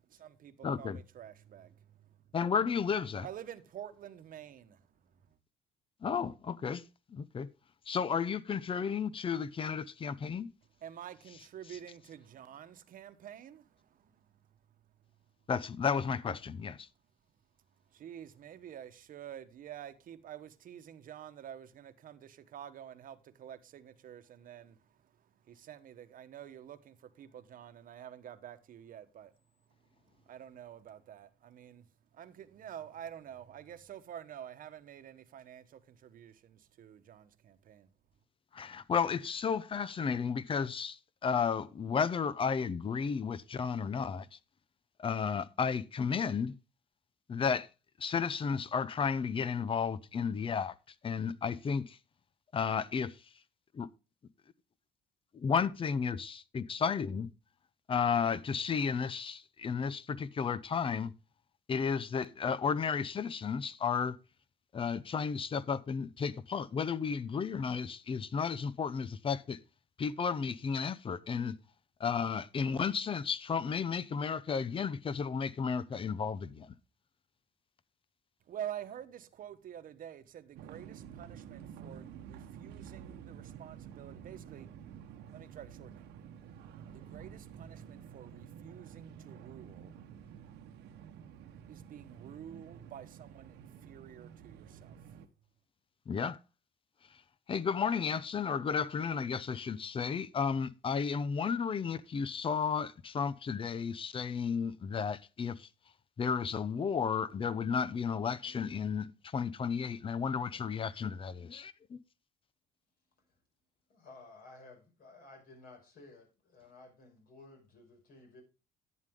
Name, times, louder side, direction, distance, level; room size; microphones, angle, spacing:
voice 1, 0.1-2.1 3.2-4.9 10.8-14.3 17.9-24.8 25.5-29.3 30.3-31.9 32.1-37.9 78.5-84.7 85.3-86.1 86.9-89.9 91.7-95.0, right 10 dB, 55° right, 1.2 m, -48 dB
voice 2, 0.6-1.0 2.3-3.3 6.0-6.8 7.1-7.5 7.9-10.5 15.5-16.9 38.5-44.4 45.0-46.5 47.3-47.7 48.0-50.7 51.0-52.0 52.5-53.2 53.7-53.9 55.3-57.3 57.9-61.1 61.7-64.2 64.7-69.6 70.0-71.6 72.0-76.7 96.1-96.4 97.5-105.7 106.2-112.0, left 6 dB, 30° left, 0.7 m, -33 dB
sound 1, 80.5-95.3, right 8 dB, 85° right, 1.2 m, -50 dB
voice 3, 113.9-118.4, left 2 dB, 60° left, 5.4 m, -55 dB
11.0 x 8.4 x 3.7 m
cardioid pair, 110°, 17 cm